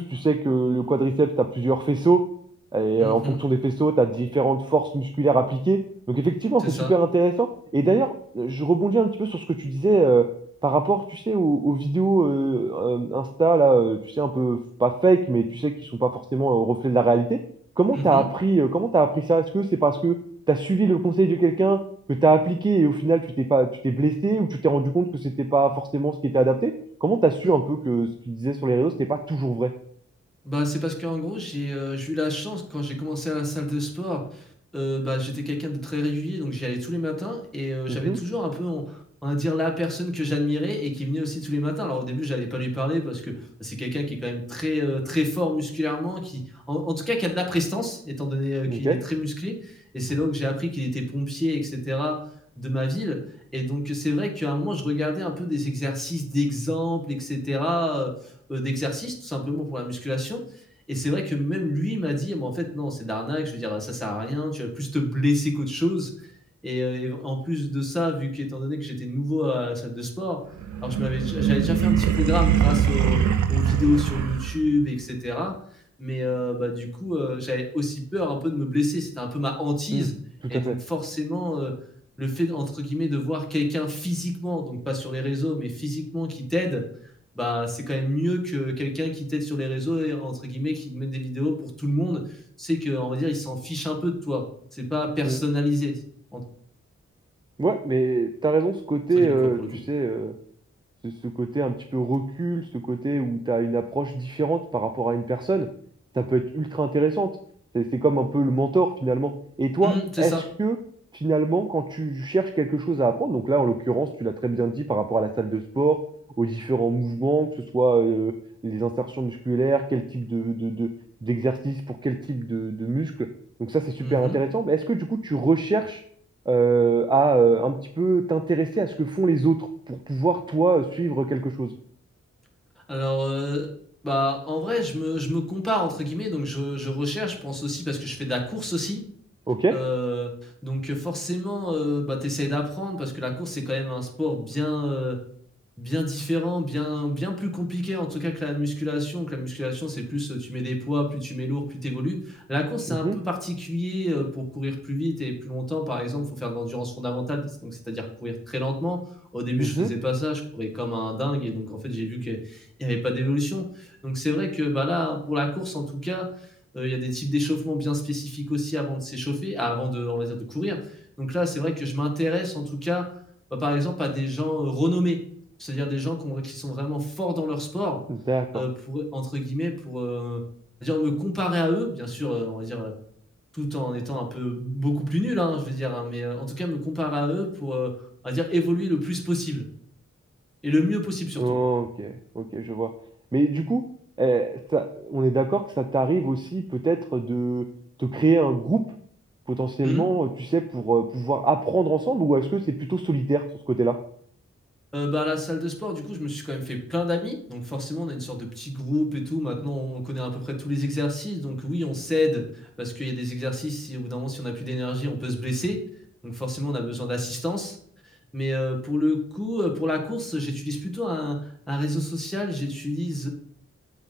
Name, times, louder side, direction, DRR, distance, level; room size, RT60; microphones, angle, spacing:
voice 1, 0.0-2.2 2.7-5.8 6.1-10.2 10.6-17.4 17.8-20.2 20.5-21.8 22.1-26.7 27.0-29.7 37.9-38.2 48.7-49.0 79.9-80.1 80.5-80.8 95.2-95.4 97.6-100.3 101.0-105.7 106.1-107.3 107.7-109.3 109.6-110.3 110.6-110.8 111.1-116.0 116.4-118.3 118.6-120.9 121.2-123.3 123.6-126.0 126.5-131.7 139.5-139.7 153.0-153.2 159.6-159.9 178.3-178.6 191.4-192.9 193.3-193.8 194.2-197.6 198.0-198.8 199.5-203.9, right 3 dB, 15° right, 7 dB, 0.4 m, -23 dB
voice 2, 3.0-3.4 6.6-6.9 17.9-18.3 30.4-52.2 52.6-53.2 53.5-66.3 66.6-70.4 70.8-73.2 73.5-80.1 80.5-81.7 82.2-86.8 87.3-94.4 94.7-96.0 96.3-96.4 99.1-99.7 109.8-110.4 124.0-124.4 132.9-133.7 134.0-139.0 139.7-145.2 145.8-159.0 159.3-173.1 173.5-175.2 175.6-178.0 178.5-180.4 180.8-182.9 183.5-188.0 188.2-189.6 190.6-191.6 199.8-200.1 204.9-215.8 216.2-217.8 218.0-223.3, left 1 dB, ahead, -1 dB, 1.6 m, -28 dB
sound 1, 70.6-74.8, right 9 dB, 80° right, 0.5 m, -22 dB
7.3 x 4.1 x 5.2 m, 0.63 s
wide cardioid pair, 85°, 29 cm